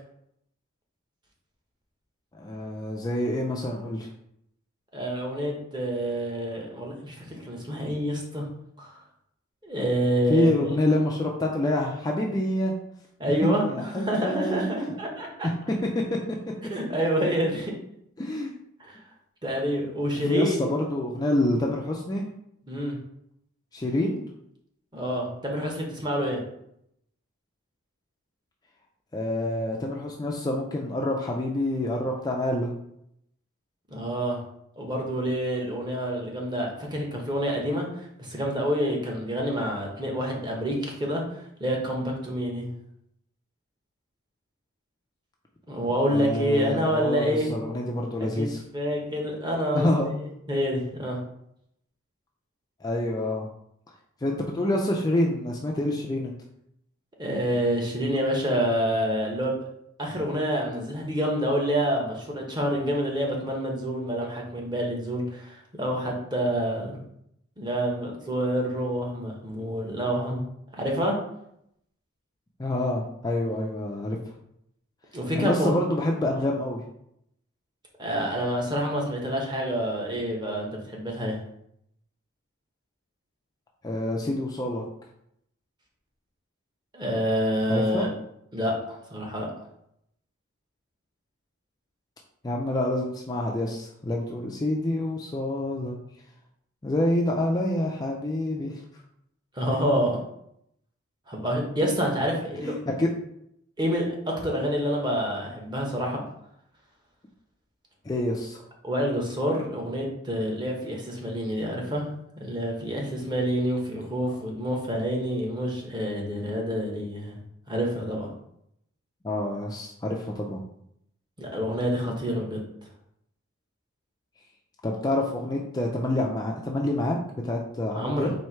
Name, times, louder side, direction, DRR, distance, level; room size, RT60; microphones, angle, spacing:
voice 1, 2.3-4.1 10.3-12.7 13.7-14.6 15.9-16.2 18.2-18.5 20.1-22.3 23.7-24.2 29.1-32.7 46.1-48.6 49.7-50.1 52.8-53.5 54.2-56.3 72.6-74.2 75.4-76.8 83.8-84.8 87.7-88.1 92.4-96.0 96.8-98.8 102.6-103.1 108.0-108.6 119.2-120.6 124.8-127.2 127.4-128.3, left 1 dB, 20° left, -1 dB, 0.4 m, -27 dB
voice 2, 4.9-8.5 8.8-8.9 9.6-10.7 13.2-13.7 14.0-15.5 16.7-17.7 18.8-18.9 19.4-20.6 22.7-23.0 24.9-26.4 33.9-34.4 34.8-37.9 38.2-41.2 41.6-42.7 45.7-47.5 48.3-48.4 48.7-49.9 50.5-51.2 57.2-59.6 60.0-67.0 67.6-70.4 70.8-71.2 75.1-75.8 78.0-81.4 86.9-88.1 88.5-89.5 99.6-100.2 101.3-102.7 103.8-106.2 108.8-112.1 112.4-117.4 117.7-118.3 121.4-122.6 127.9-128.3, equal, 20° right, -1 dB, 1.0 m, -27 dB
4.4 x 2.7 x 4.5 m, 0.74 s
head